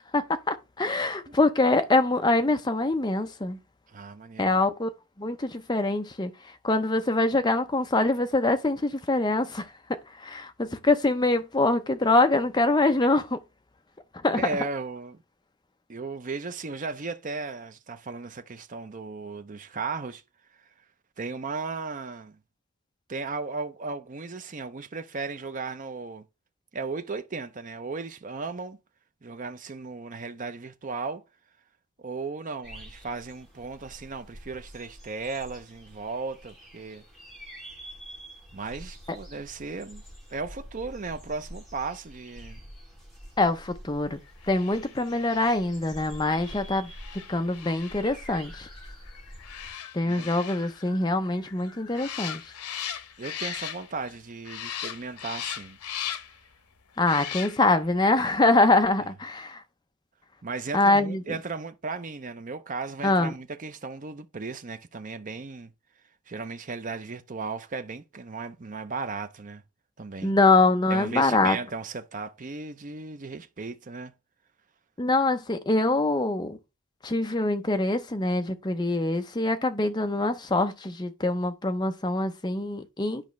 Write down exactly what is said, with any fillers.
Porque é, mu- a imersão é imensa. Ah, É maneiro. algo muito diferente. Quando você vai jogar no console, você até sente a diferença. Você fica assim meio, porra, que droga, não quero mais não. É, eu, eu vejo assim, eu já vi até, a gente tá falando essa questão do, dos carros, tem uma, tem al- al- alguns assim, alguns preferem jogar no, é oito ou oitenta, né? Ou eles amam jogar no, sim- no- na realidade virtual, ou não, eles fazem um ponto assim, não, prefiro as três telas em volta, porque... Mas, pô, deve ser, é o futuro, né? O próximo passo de... É o futuro. Tem muito pra melhorar ainda, né? Mas já tá ficando bem interessante. Tem uns jogos assim realmente muito interessantes. Eu tenho essa vontade de, de experimentar assim. Ah, quem sabe, né? Mas entra Ai, meu muito, Deus. entra muito, pra mim, né? No meu caso, vai entrar Ah, muita questão do, do preço, né? Que também é bem, geralmente realidade virtual fica bem, não é, não é barato, né? Também. não, não É um é investimento, barato. é um setup de, de respeito, né? Não, assim, eu tive o interesse, né, de adquirir esse e acabei dando uma sorte de ter uma promoção assim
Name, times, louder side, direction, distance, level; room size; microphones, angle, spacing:
voice 1, 0.1-3.6 4.4-4.9 5.2-6.3 6.6-9.7 10.2-13.4 14.2-14.4 43.4-44.2 44.5-46.9 47.3-48.7 49.9-52.4 57.0-59.6 60.7-61.2 63.0-63.3 70.2-71.6 75.0-76.6 77.0-83.2, left 2 dB, 20° left, 0.6 m, -24 dB
voice 2, 3.9-4.6 14.3-15.2 15.9-20.2 20.5-20.6 21.2-22.4 23.1-26.3 26.7-28.8 29.2-31.2 32.0-37.0 38.5-40.0 40.3-42.6 50.0-50.3 53.2-55.8 60.4-65.7 66.3-69.6 70.0-70.3 70.9-74.1, right 4 dB, 35° right, 0.6 m, -36 dB
sound 1, 32.6-49.7, equal, ahead, 2.7 m, -47 dB
sound 2, 44.4-54.2 54.4-56.5 57.0-57.9 58.2-58.3, left 9 dB, 90° left, 0.9 m, -39 dB
10.5 x 5.0 x 3.2 m
head